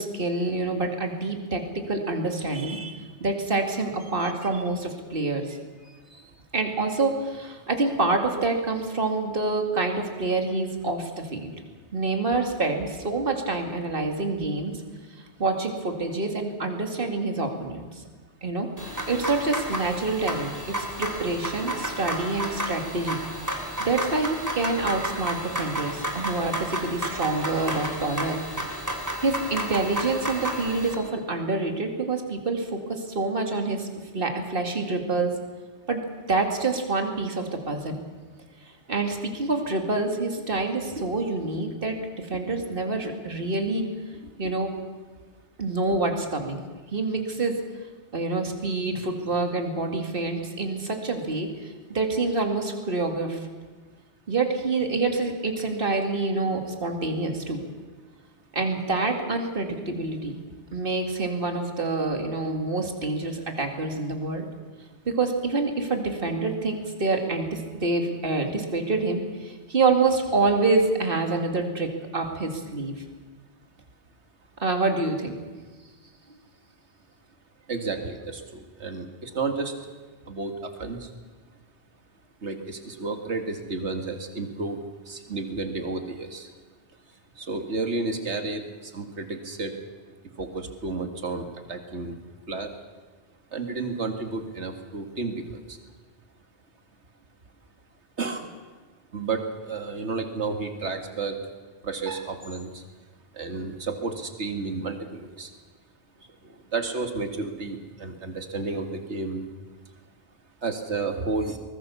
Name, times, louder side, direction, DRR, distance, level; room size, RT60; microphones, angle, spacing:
voice 1, 0.0-2.8 3.2-5.6 6.5-11.5 11.9-14.7 15.4-18.0 18.4-23.2 23.8-28.4 29.2-35.3 35.9-36.0 36.3-38.0 38.9-43.8 44.1-44.7 45.6-46.6 46.9-47.6 48.1-53.4 54.3-57.6 58.5-60.4 60.7-64.5 65.2-73.0 74.6-75.4, right 3 dB, 50° right, 3 dB, 2.6 m, -27 dB
voice 2, 2.5-3.0 4.2-4.6 6.1-6.3 77.7-79.7 80.3-81.1 82.4-86.5 87.4-89.7 90.4-92.2 92.5-92.7 93.5-95.8 98.2-98.5 99.1-101.4 101.8-102.8 103.3-105.5 106.7-109.4 110.6-111.6, right 3 dB, 75° right, 5 dB, 2.3 m, -32 dB
sound 1, 18.8-30.9, right 1 dB, 15° right, 3.3 m, -32 dB
24.5 x 20.0 x 7.1 m, 1.4 s
omnidirectional pair, 1.2 m